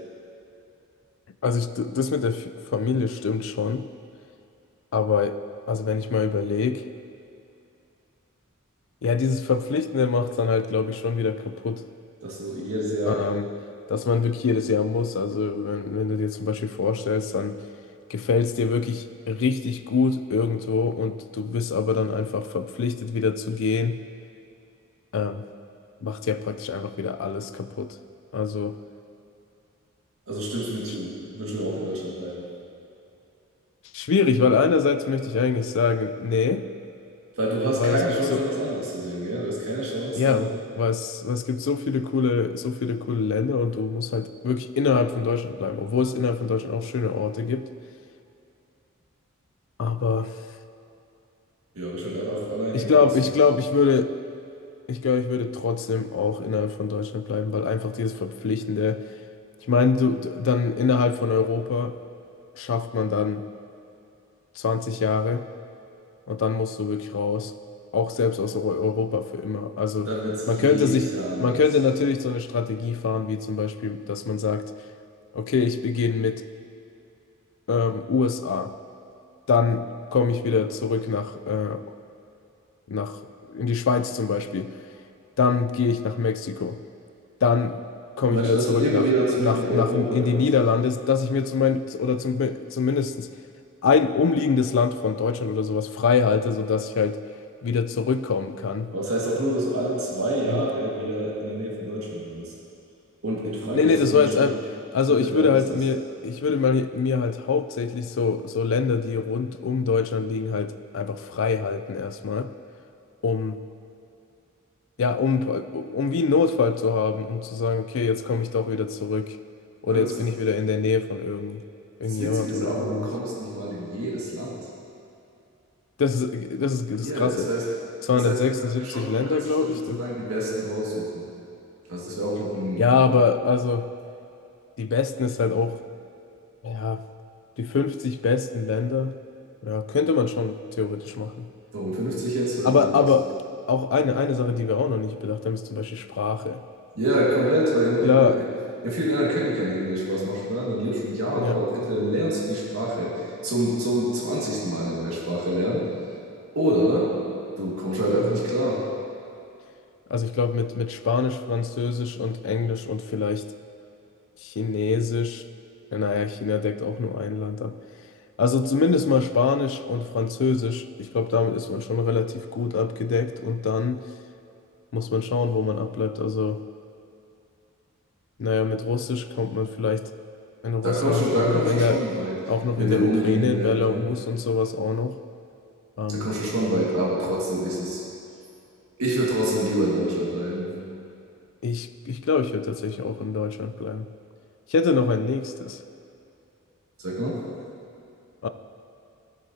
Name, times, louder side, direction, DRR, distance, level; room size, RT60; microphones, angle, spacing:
voice 1, 1.4-3.9 4.9-5.4 5.7-6.8 9.0-11.8 13.1-13.5 13.9-17.6 18.1-24.0 25.1-25.4 26.0-27.9 28.3-28.8 33.9-36.7 37.8-38.0 38.3-38.4 40.2-47.7 49.8-50.3 52.7-54.1 54.9-59.0 59.7-61.9 62.6-63.4 64.6-65.4 66.3-67.5 67.9-70.1 70.5-71.1 71.4-74.6 75.3-76.4 77.7-78.7 79.5-79.9 80.1-81.8 82.9-83.2 83.5-84.7 85.4-86.8 87.4-87.8 88.2-89.1 89.4-93.3 93.8-97.2 97.6-98.9 100.5-100.6 103.7-104.6 104.9-112.5 113.2-113.6 115.0-119.4 119.8-121.6 122.0-123.1 126.0-127.5 128.0-130.0 132.8-133.9 134.8-135.8 136.6-137.0 137.6-139.1 139.6-141.5 142.6-143.3 143.7-146.6 148.0-148.4 151.4-151.6 160.1-163.4 164.4-165.4 165.9-167.8 168.4-174.0 174.9-176.6 178.4-180.1 180.6-182.0 182.5-185.2 186.0-186.3 191.6-194.1 194.7-195.8 198.4-198.5, left 5 dB, 65° left, 11 dB, 0.4 m, -24 dB
voice 2, 12.2-13.3 30.3-32.4 37.4-40.5 51.8-53.1 70.0-71.6 88.3-90.4 98.9-102.4 103.2-104.5 105.1-105.8 119.9-120.1 122.1-124.6 127.0-127.7 128.2-128.3 128.8-129.7 130.0-131.2 131.9-132.8 133.1-133.2 141.7-143.0 147.0-148.4 148.8-155.9 156.6-157.1 157.6-158.9 180.8-182.4 182.8-184.1 186.1-188.0 189.0-190.8 197.0-197.4, equal, 90° right, -4 dB, 1.9 m, -26 dB
15.5 x 6.6 x 2.8 m, 2.7 s
head